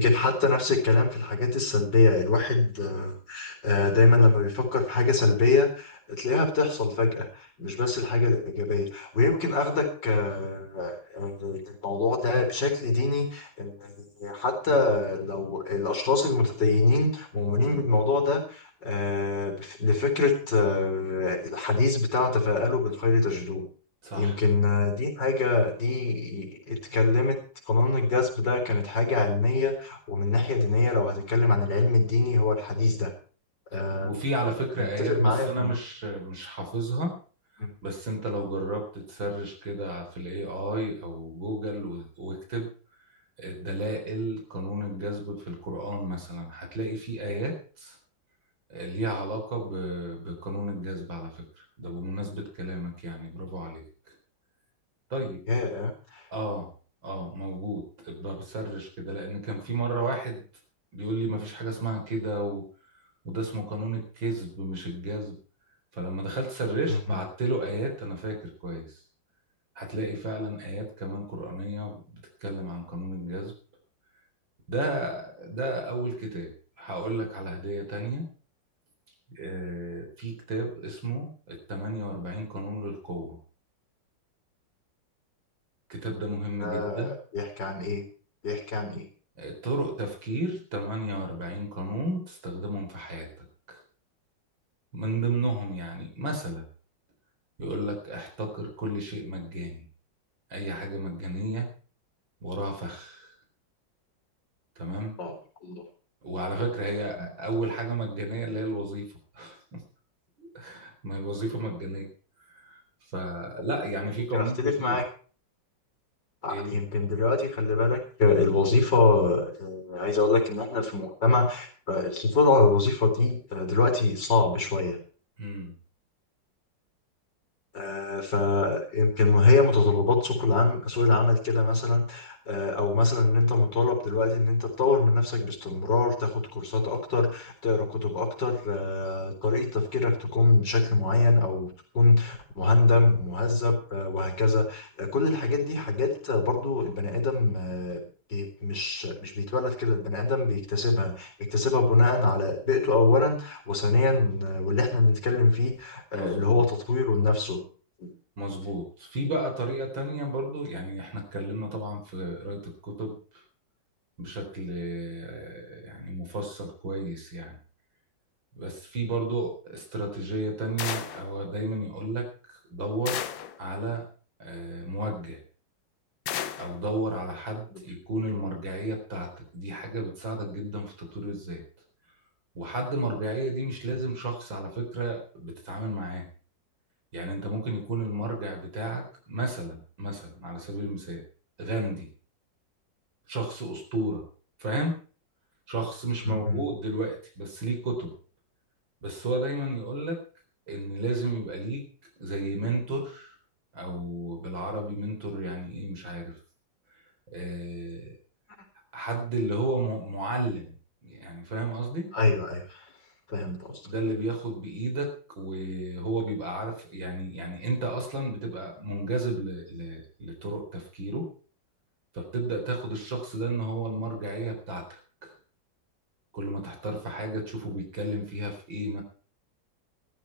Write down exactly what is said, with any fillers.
يمكن حتى نفس الكلام في الحاجات السلبية، الواحد آه، آه، دايما لما بيفكر في حاجة سلبية تلاقيها بتحصل فجأة، مش بس الحاجة الإيجابية. ويمكن أخدك آه، آه، الموضوع ده بشكل ديني، إن حتى لو الأشخاص المتدينين مؤمنين بالموضوع ده، آه، لفكرة آه، الحديث بتاع تفاءلوا بالخير تجدوه. صح. يمكن آه، دي حاجة دي اتكلمت، قانون الجذب ده كانت حاجة علمية، ومن ناحية دينية لو هتتكلم عن العلم الديني هو الحديث ده. آه، وفي على فكرة متفق آيات بس معايا؟ أنا اه. مش مش حافظها. م- بس أنت لو جربت تسرش كده في ال إيه آي أو جوجل و- واكتب دلائل قانون الجذب في القرآن مثلا، هتلاقي في آيات ليها علاقة ب- بقانون الجذب على فكرة. ده بمناسبة كلامك، يعني برافو عليك. طيب. ياه. اه اه موجود، ابقى بسرش كده، لان كان في مره واحد بيقول لي ما فيش حاجه اسمها كده و... وده اسمه قانون الكذب مش الجذب. فلما دخلت سرشت م- بعت له ايات، انا فاكر كويس، هتلاقي فعلا ايات كمان قرانيه بتتكلم عن قانون الجذب ده. ده اول كتاب. هقول لك على هديه تانية. آه، في كتاب اسمه ال ثمانية وأربعين قانون للقوه. الكتاب ده مهم جدا. آه، بيحكي عن ايه؟ بيحكي عن ايه؟ طرق تفكير ثمانية وأربعين قانون تستخدمهم في حياتك. من ضمنهم يعني مثلا يقول لك احتقر كل شيء مجاني. أي حاجة مجانية وراها فخ. تمام. الله الله. وعلى فكرة هي أول حاجة مجانية اللي هي الوظيفة. ما الوظيفة مجانية. فلا يعني في يمكن قوانين اختلف كتير. معاك. آه، إيه. يمكن دلوقتي خلي بالك آه، الوظيفة، آه، عايز أقول لك إن إحنا في مجتمع آه، الحصول على الوظيفة دي آه، دلوقتي صعب شوية. مم. آه، فيمكن هي متطلبات سوق العمل، سوق العمل كده مثلا. آه، او مثلا ان انت مطالب دلوقتي ان انت تطور من نفسك باستمرار، تاخد كورسات اكتر، تقرا كتب اكتر، آه، طريقة تفكيرك تكون بشكل معين، او تكون مهندم ومهذب، آه، وهكذا. آه، كل الحاجات دي حاجات برضو البني ادم آه، بي- مش مش بيتولد كده، البني ادم بيكتسبها بيكتسبها بناء على بيئته اولا، وثانيا آه، واللي احنا بنتكلم فيه آه، اللي هو مظبوط. تطويره لنفسه. مظبوط. في بقى طريقة تانية برضو، يعني احنا اتكلمنا طبعا في قراءة الكتب بشكل آه، يعني مفصل كويس يعني. بس في برضو استراتيجية تانية. هو دايما يقول لك دور على آه، موجه، أو دور على حد يكون المرجعية بتاعتك. دي حاجة بتساعدك جدا في تطوير الذات. وحد مرجعية دي مش لازم شخص على فكرة بتتعامل معاه. يعني انت ممكن يكون المرجع بتاعك مثلا مثلا على سبيل المثال غاندي، شخص أسطورة، فاهم؟ شخص مش مهم. موجود دلوقتي بس ليه كتب. بس هو دايما يقولك ان لازم يبقى ليك زي منتور، او بالعربي منتور يعني ايه مش عارف. أه حد اللي هو م- معلم، يعني فاهم قصدي. ايوه ايوه، فهمت قصدك. ده اللي بياخد بايدك وهو بيبقى عارف، يعني يعني انت اصلا بتبقى منجذب ل- ل- لطرق تفكيره. فبتبدأ تاخد الشخص ده ان هو المرجعية بتاعتك. كل ما تحتار في حاجة تشوفه بيتكلم فيها في ايه.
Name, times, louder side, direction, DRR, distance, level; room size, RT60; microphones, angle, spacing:
voice 1, 0.0-23.7 24.2-27.4 27.7-33.1 33.7-34.2 34.8-35.8 37.6-37.7 55.5-56.2 66.9-67.2 86.6-88.0 88.4-89.0 105.2-105.4 105.6-105.8 107.2-107.3 114.3-115.0 116.4-125.0 127.7-148.0 148.3-157.6 158.0-158.1 177.7-177.8 196.2-196.6 212.1-212.9 213.3-213.8, left 3 dB, 65° left, 4 dB, 4.7 m, -24 dB
voice 2, 24.0-24.4 34.0-37.2 37.8-42.7 43.4-48.0 48.7-51.3 51.8-53.8 55.1-55.4 56.3-56.7 57.0-60.4 60.9-62.6 63.2-65.4 65.9-69.0 69.8-73.5 74.7-76.5 76.8-78.3 79.3-83.4 85.9-87.2 89.4-93.8 94.9-96.6 97.6-99.8 100.5-101.7 102.4-103.3 104.8-105.1 106.2-109.0 109.3-109.8 110.4-112.1 112.5-112.8 113.1-115.0 116.4-116.8 125.4-125.7 156.1-156.7 158.4-163.2 164.2-167.6 168.6-174.1 174.4-175.4 176.6-181.6 182.5-186.3 187.1-191.2 191.6-192.1 193.3-194.2 194.6-195.0 195.7-198.1 199.0-200.2 200.7-201.8 202.2-203.3 203.7-206.3 207.3-208.1 208.9-210.7 211.0-212.1 213.8-215.1 215.4-221.3 222.1-225.3 226.3-229.0, right 1 dB, 85° right, 4 dB, 4.9 m, -32 dB
sound 1, 170.8-171.3 173.1-173.6 176.3-176.8, left 10 dB, 80° left, 1.6 m, -33 dB
15.0 x 13.5 x 4.6 m, 0.40 s
omnidirectional pair, 2.0 m